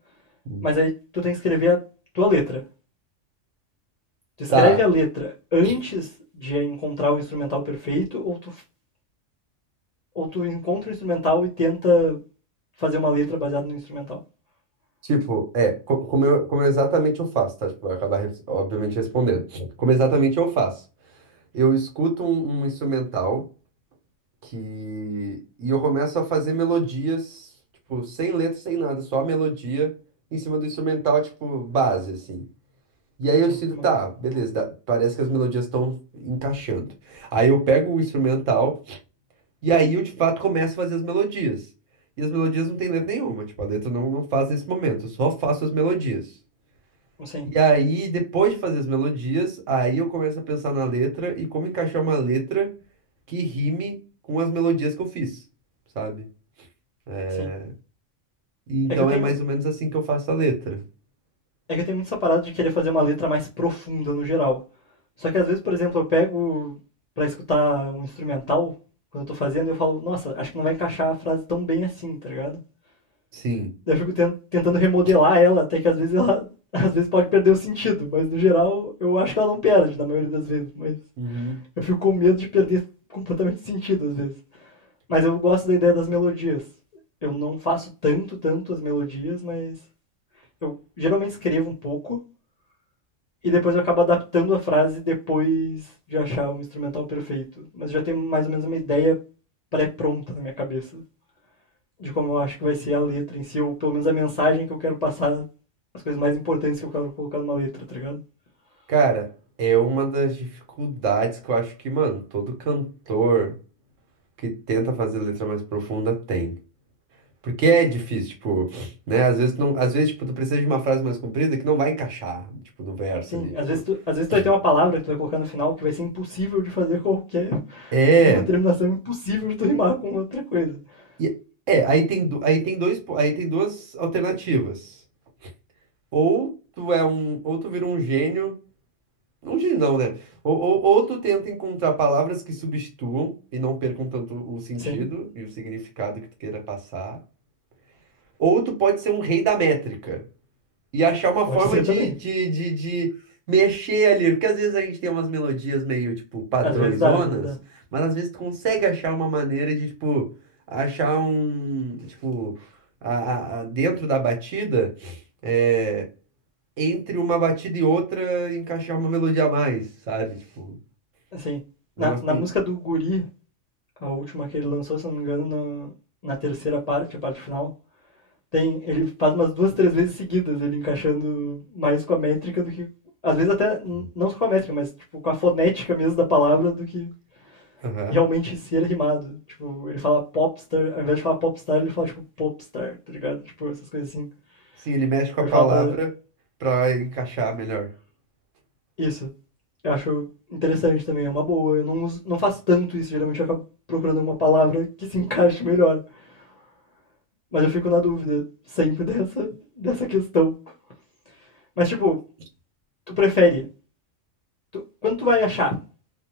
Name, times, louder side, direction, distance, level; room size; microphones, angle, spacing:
voice 1, 0.6-1.8 2.1-2.6 4.4-6.1 6.3-8.6 10.2-12.2 12.8-14.2 33.7-33.9 47.2-47.5 57.3-57.5 59.1-59.3 61.7-64.6 65.2-66.8 67.2-68.7 69.1-72.6 73.9-76.5 76.7-80.9 81.3-82.8 83.1-84.3 85.1-86.6 87.2-89.7 90.6-92.2 93.4-99.2 99.7-101.0 102.0-105.4 106.1-108.2 123.3-127.9 128.2-130.8 144.8-145.1 151.5-152.1 156.6-157.5 171.3-171.6 172.0-173.3 174.0-175.9 176.2-177.7 178.5-182.9 183.2-184.9 185.2-187.1 188.1-192.1 192.4-192.9 193.2-194.3 195.4-195.9 199.0-199.3 199.8-203.6 203.9-206.5 207.5-208.4 208.7-210.5 211.8-212.2 213.1-213.7 214.7-215.7, left 1 dB, 50° left, 0.5 m, -23 dB
voice 2, 15.0-20.8 21.5-23.4 24.5-27.5 27.9-29.9 30.3-32.4 33.2-39.0 39.6-41.6 42.2-46.2 47.5-52.7 53.3-54.0 54.3-55.4 56.0-56.2 57.1-57.7 58.7-60.8 73.3-73.7 81.2-81.6 108.9-109.3 109.6-110.5 110.8-113.6 114.4-116.5 117.4-122.5 122.8-123.8 127.9-128.4 131.2-131.4 131.7-135.0 136.1-138.5 139.4-140.2 140.4-147.2 148.4-150.2 150.9-153.1 153.5-157.5 157.9-160.3 160.7-162.5 163.0-165.2 165.4-166.1 166.8-170.7 172.0-172.5 187.8-188.2 194.8-196.1 196.6-197.9, right 4 dB, 80° right, 1.2 m, -23 dB
2.6 x 2.1 x 2.8 m
omnidirectional pair, 1.3 m